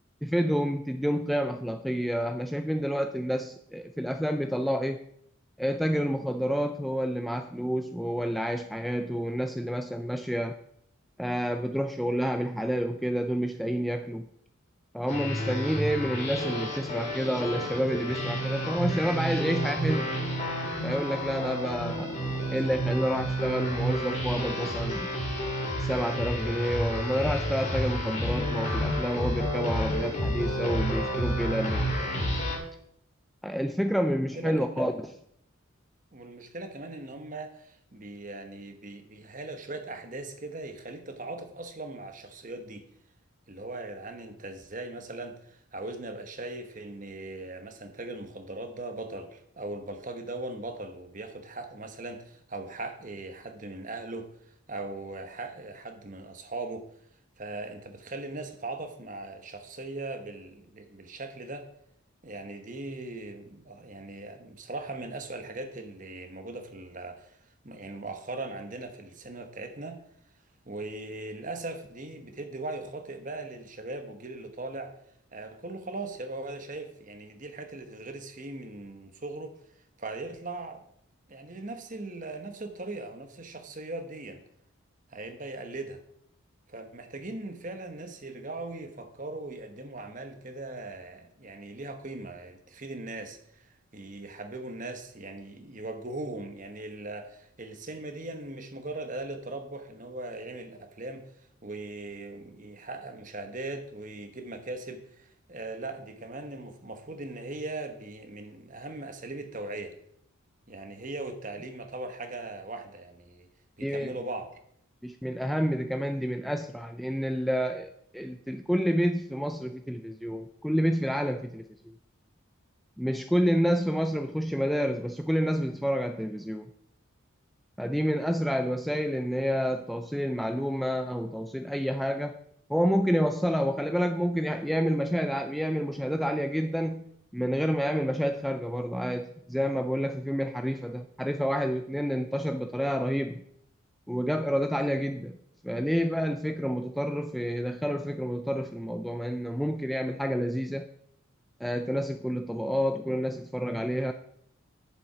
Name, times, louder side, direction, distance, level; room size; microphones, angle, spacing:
voice 1, 0.2-5.0 5.6-10.6 11.2-14.3 14.9-20.2 20.8-25.1 25.8-32.2 33.4-35.0 113.8-114.1 115.0-121.9 123.0-126.7 127.8-132.4 132.7-143.4 144.1-145.4 145.6-150.9 151.6-154.1, equal, ahead, 0.3 m, -29 dB
sound 1, 15.1-32.6, equal, 35° left, 2.7 m, -30 dB
voice 2, 34.0-35.0 36.1-42.9 43.5-56.9 57.4-61.7 62.2-67.4 67.6-70.0 70.7-74.9 75.3-79.6 80.0-80.8 81.3-84.4 85.1-86.0 86.7-109.9 110.7-113.5 113.8-114.5, right 2 dB, 35° right, 1.1 m, -39 dB
10.5 x 7.0 x 5.0 m
head